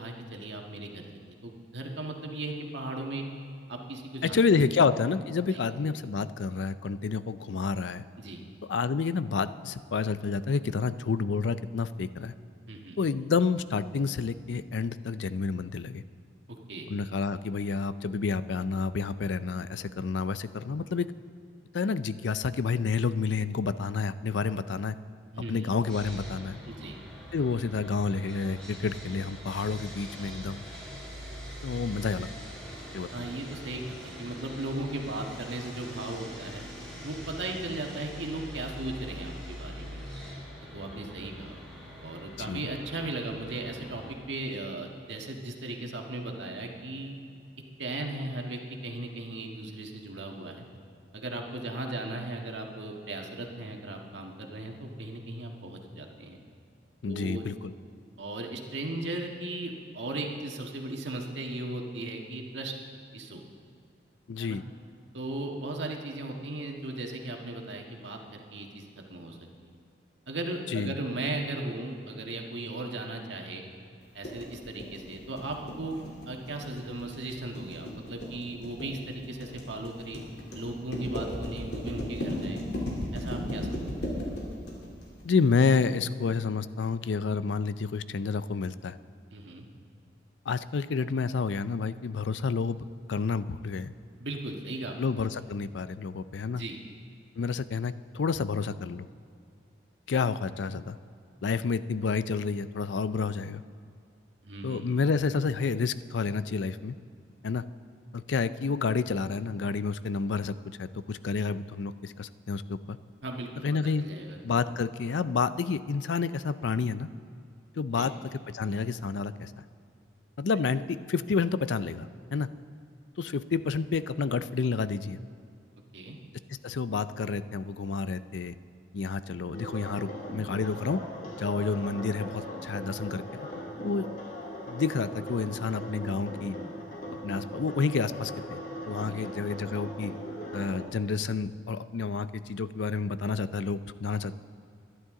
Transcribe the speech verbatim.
कहा कि चलिए आप मेरे घर चलिए। तो घर का मतलब ये है कि पहाड़ों में आप किसी को एक्चुअली जानते देखिए क्या होता है ना कि जब एक आदमी आपसे बात कर रहा है, कंटिन्यू आपको घुमा रहा है, जी। तो आदमी की ना बात से पता चल चल जाता है कि कितना झूठ बोल रहा है, कितना फेंक रहा है। हुँ, हुँ। तो एकदम स्टार्टिंग से लेके एंड तक जेन्युइन बनने लगे। ओके। उन्होंने कहा कि भैया आप जब भी यहाँ पे आना, आप यहाँ पे रहना, ऐसे करना, वैसे करना, मतलब एक होता है ना जिज्ञासा कि भाई नए लोग मिले, इनको बताना है, अपने बारे में बताना है, हुँ, अपने गाँव के बारे में बताना है। जी। फिर वो सीधा गाँव लेके गए, क्रिकेट खेले हम पहाड़ों के बीच में एकदम, तो मज़ा ही अलग था, सही हाँ, बताऊँ ये तो सही कहा कि मतलब लोगों के बात करने से जो भाव होता है, वो पता ही चल जाता है कि लोग क्या सोच रहे हैं आपके बारे में। तो आपने सही कहा और काफ़ी जी, अच्छा भी लगा मुझे ऐसे टॉपिक पे अ, जैसे जिस तरीके से आपने बताया कि एक चैन है, हर व्यक्ति कहीं न कहीं एक-दूसरे से जुड़ा हुआ है। अगर आपको जहाँ जाना है, अगर आप प्रयासरत हैं, अगर आप काम कर रहे हैं, तो कहीं न कहीं आप पहुँच जाते हैं। जी, तो बिल्कुल। और स्ट्रेंजर की और एक सबसे बड़ी समस्या ये होती है कि ट्रस्ट इश्यू, है जी, ना? तो बहुत सारी चीज़ें होती हैं जो जैसे कि आपने बताया कि बात करके ये चीज़ खत्म हो सकती है। अगर जी। अगर मैं अगर हूँ, अगर या कोई और जाना चाहे ऐसे इस तरीके से तो आप उसको अ, क्या सज म सजेशन दोगे आप? मतलब कि वो भी इस तरीके से ऐसे फ़ॉलो करे, लोगों की बात सुने, वो भी उनके घर जाए, ऐसा आप क्या समझते हैं? जी, मैं इसको ऐसा समझता हूँ कि अगर मान लीजिए कोई स्ट्रेंजर आपको मिलता है, हुँ, हुँ। आजकल की डेट में ऐसा हो गया है ना भाई कि भरोसा लोग करना भूल गए हैं। बिल्कुल, सही कहा लोग आपने। भरोसा कर नहीं पा रहे लोगों पे, है ना? जी। मेरा ऐसा कहना है कि थोड़ा-सा भरोसा कर लो, क्या होगा इतना ज़्यादा? लाइफ़ में इतनी बुराई चल रही है, थोड़ा-सा और बुरा हो जाएगा। तो हुँ, मेरे ऐसा हिसाब से है रिस्क थोड़ा लेना चाहिए लाइफ़ में, है ना? और क्या है कि वो गाड़ी चला रहा है ना, गाड़ी में उसके नंबर है, सब कुछ है, तो कुछ करेगा भी तो हम लोग केस कर सकते हैं उसके ऊपर। हाँ, तो बिल्कुल कहीं न पता कहीं चल जाएगा। बात करके या बात देखिए इंसान एक ऐसा प्राणी है ना, जो जी, बात करके पहचान लेगा कि सामने वाला कैसा है। मतलब नाइंटी फ़िफ़्टी परसेंट तो पहचान लेगा, है ना? तो उस फ़िफ़्टी परसेंट पे एक अपना गट फीलिंग लगा दीजिए। ओके। जिस जिस तरह से वो बात कर रहे थे, हमको घुमा रहे थे, यहाँ चलो, देखो यहाँ रुक मैं गाड़ी रोक रहा हूँ, जाओ जो मंदिर है बहुत अच्छा है, दर्शन करके आओ। तो दिख रहा था कि वो इंसान अपने गाँव की, अपने आस-पास वो वहीं के आस-पास के थे। तो वहाँ की जगह जगहों की अ, जनरेशन और अपने वहाँ की चीज़ों के बारे में बताना चाहता है, लोगों को समझाना चाहता है।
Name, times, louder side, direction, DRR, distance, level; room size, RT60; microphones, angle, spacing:
voice 1, 0.0-3.2 3.7-4.9 5.5-5.6 8.2-8.4 12.7-13.0 16.5-16.9 25.3-25.7 26.7-27.0 31.9-32.0 33.1-36.6 37.0-40.0 40.7-41.6 42.0-47.1 47.8-50.7 51.1-56.4 57.0-57.5 58.2-62.7 63.1-63.4 64.4-64.6 65.1-69.4 70.3-73.6 74.1-76.0 76.3-80.2 80.5-82.6 83.1-83.8 89.3-89.7 94.2-95.0 96.5-96.8 104.4-104.9 113.2-113.7 114.0-114.4 114.6-114.7 117.9-118.1 125.9-126.2 138.9-139.2, right 2 dB, 90° right, 2 dB, 1.6 m, -37 dB
voice 2, 4.2-8.0 8.7-12.3 13.0-16.0 16.9-21.1 21.7-25.0 25.5-26.6 27.3-30.6 31.6-32.3 32.9-33.3 42.5-42.7 57.0-57.7 64.3-64.6 70.7-70.9 85.2-89.0 90.5-92.8 93.1-93.9 95.0-96.6 97.4-99.1 100.1-101.0 101.4-103.6 104.6-107.0 107.4-107.6 108.1-113.0 113.6-114.1 114.4-117.1 117.8-119.5 120.4-122.5 123.2-125.2 126.5-128.5 128.9-131.0 131.4-133.5 133.8-134.1 134.7-136.6 137.2-140.1 140.5-144.4, left 5 dB, 85° left, 15 dB, 0.4 m, -29 dB
Sawing, 25.9-44.1, equal, 5° left, 3.1 m, -43 dB
sound 1, 74.2-85.8, equal, 65° left, 3.0 m, -35 dB
sound 2, 129.5-140.8, equal, 45° left, 2.4 m, -39 dB
21.5 x 11.0 x 3.7 m, 2.4 s
head